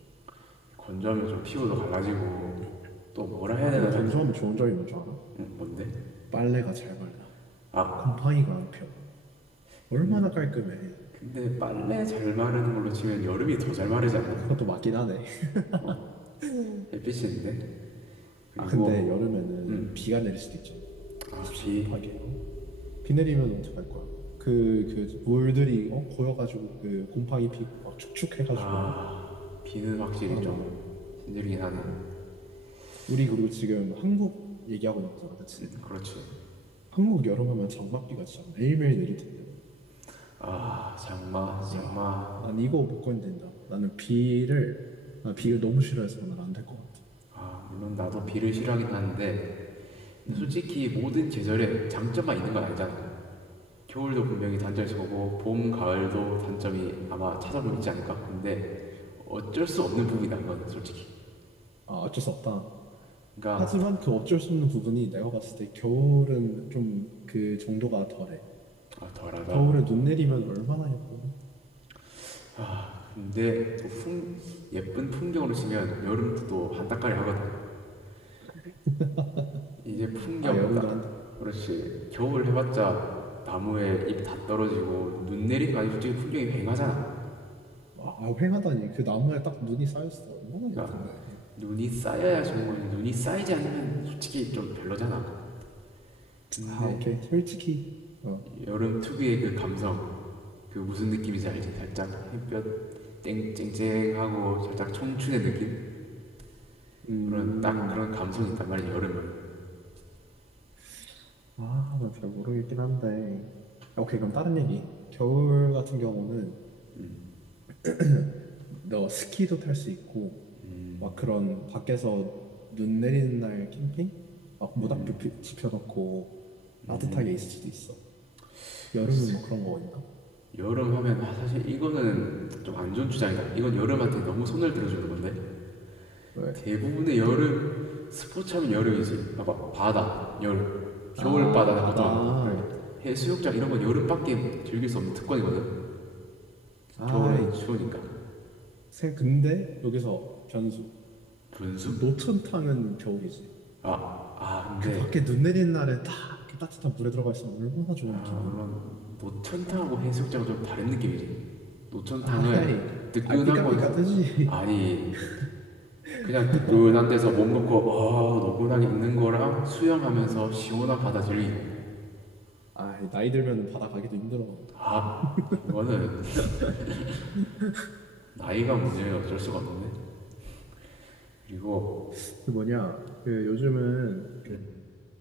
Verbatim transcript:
건조하면 좀 피부도 갈라지고 또 뭐라 해야 되나. 건조하면 좋은 점이 뭔지 알아? 응, 뭔데? 빨래가 잘 말라. 아, 곰팡이가 안 펴. 얼마나 깔끔해. 근데 빨래 잘 마르는 걸로 치면 여름이 더 잘 마르지 않나? 그것도 맞긴 하네. 어. 햇빛이 있는데. 아 근데 여름에는 음. 비가 내릴 수도 있죠. 아 비. 비 내리면 어떡할 거야? 그 그 물들이 어? 고여가지고 그 곰팡이 피 막 축축해가지고. 아 비는 확실히 아, 좀 힘들긴 하네. 우리 그리고 지금 한국 얘기하고 있잖아, 그렇지? 음, 그렇지. 한국 여름하면 장맛비가 진짜 매일매일 내릴 텐데. 아 장마 장마. 난 이거 못 견딘다. 나는 비를 나 비를 너무 싫어해서 난 안 될 것 같아. 아 물론 나도 비를 싫어하긴 하는데 솔직히 모든 계절에 장점만 있는 건 아니잖아. 겨울도 분명히 단점이 있고 봄, 가을도 단점이 아마 찾아보면 있지 않을까? 근데 어쩔 수 없는 부분이다 이건 솔직히. 아 어쩔 수 없다. 그러니까 하지만 그 어쩔 수 없는 부분이 내가 봤을 때 겨울은 좀 그 정도가 덜해. 아 덜하다? 겨울에 눈 내리면 얼마나 예뻐. 아 근데 또 풍, 예쁜 풍경으로 치면 여름도 또 한따까리 하거든. 이제 풍경 아, 딱 그렇지. 겨울 해봤자 나무에 잎 다 떨어지고 눈 내리는 거 아니고 솔직히 풍경이 휑하잖아. 아 휑하다니. 그 나무에 딱 눈이 쌓였어. 얼마나 예쁜데. 그러니까 눈이 쌓여야 좋은 거지. 눈이 쌓이지 않으면 솔직히 좀 별로잖아. 아 오케이. 솔직히 어. 여름 특유의 그 감성, 그 무슨 느낌인지 알지? 살짝 햇볕 땡, 쨍쨍하고 살짝 청춘의 느낌? 음... 그런 딱 그런 감성이 있단 말이야 여름은. 아, 나 잘 모르겠긴 한데. 오케이 그럼 다른 얘기. 겨울 같은 경우는 음. 너 스키도 탈 수 있고 음. 막 그런 밖에서 눈 내리는 날 캠핑? 막 모닥불 음. 지펴놓고 따뜻하게 음. 있을 수도 있어. 여름은 뭐 그런 거 있나? 여름 하면 아, 사실 이거는 좀 안 좋은 주장이다. 이건 여름한테 너무 손을 들어주는 건데. 왜? 대부분의 여름 스포츠 하면 여름이지. 봐봐 바다 여름, 겨울 아, 바다는 보통 아. 해수욕장 이런 건 여름밖에 즐길 수 없는 특권이거든. 아, 겨울에 추우니까. 근데 여기서 변수. 변수? 노천탕은 겨울이지. 아, 아 근데 그 밖에 눈 내리는 날에 딱 따뜻한 물에 들어가 있으면 얼마나 좋은 느낌이야. 아, 물론 노천탕하고 해수욕장은 좀 다른 느낌이지. 노천탕은 뜨끈한 거 아니 그냥 뜨끈한 데서 몸 놓고 아 노곤하게 있는 거랑 수영하면서 시원한 바다 즐기고. 아 나이 들면 바다 가기도 힘들어. 아 그거는 나이가 문제면 어쩔 수가 없는데. 그리고 그 뭐냐 그 요즘은 그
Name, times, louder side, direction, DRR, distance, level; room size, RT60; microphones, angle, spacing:
voice 1, 0.8-2.5 3.1-4.0 5.3-5.9 7.7-7.9 10.0-10.2 11.2-14.4 15.8-15.9 17.0-17.6 18.6-19.0 19.7-19.9 21.3-21.9 28.5-29.3 29.6-30.6 31.3-31.9 32.8-33.2 35.6-36.3 40.1-42.3 45.4-45.5 47.3-49.4 50.2-52.9 53.9-58.6 59.3-61.0 63.4-63.6 69.0-69.6 72.1-72.9 73.1-74.3 74.7-77.3 79.8-80.8 81.4-83.0 83.5-87.0 90.7-90.9 91.6-95.2 96.6-97.0 98.5-100.0 100.7-102.6 103.2-105.7 107.3-109.3 117.0-117.1 120.6-121.0 124.8-125.1 126.9-127.3 128.5-129.3 130.5-132.3 132.6-135.3 136.5-137.6 138.1-140.1 140.4-140.7 141.2-142.2 142.4-142.6 143.0-145.7 147.1-148.0 151.5-152.0 153.8-154.0 154.4-155.1 158.1-158.8 159.2-161.3 161.9-162.7 163.1-163.8 164.5-165.0 166.2-171.7 174.7-175.0 175.7-176.5 176.9-177.3 178.4-179.9 180.4-180.6 181.5-181.9 184.5-184.6, right 1 dB, 35° right, 0 dB, 2.6 m, -28 dB
voice 2, 3.6-5.2 6.3-7.3 8.0-8.9 9.9-10.9 14.5-16.0 16.4-16.9 18.6-20.8 21.4-22.4 23.0-24.1 24.4-29.0 30.3-30.7 31.8-32.0 33.1-34.3 34.6-35.7 36.9-39.5 41.7-44.8 45.2-46.9 50.3-50.6 61.9-62.7 63.6-68.4 69.5-71.4 78.4-81.1 88.0-91.4 96.6-97.9 98.2-98.4 107.0-108.0 110.8-111.3 111.6-113.5 114.0-116.5 117.8-118.4 118.7-120.3 121.0-122.3 122.7-124.1 124.6-126.3 126.9-128.0 128.9-130.0 136.3-136.6 141.2-142.6 147.0-147.5 148.9-150.2 150.5-150.9 151.9-153.4 154.8-158.6 162.2-162.8 163.3-164.5 165.1-165.5 166.0-166.8 172.8-174.7 175.2-175.9 176.3-176.8 177.3-177.9 182.2-184.6, right 3 dB, 80° right, 7 dB, 0.7 m, -28 dB
sound 1, 19.3-34.1, left 2 dB, 55° left, 2.3 m, -44 dB
23.0 x 15.5 x 8.5 m, 2.1 s
head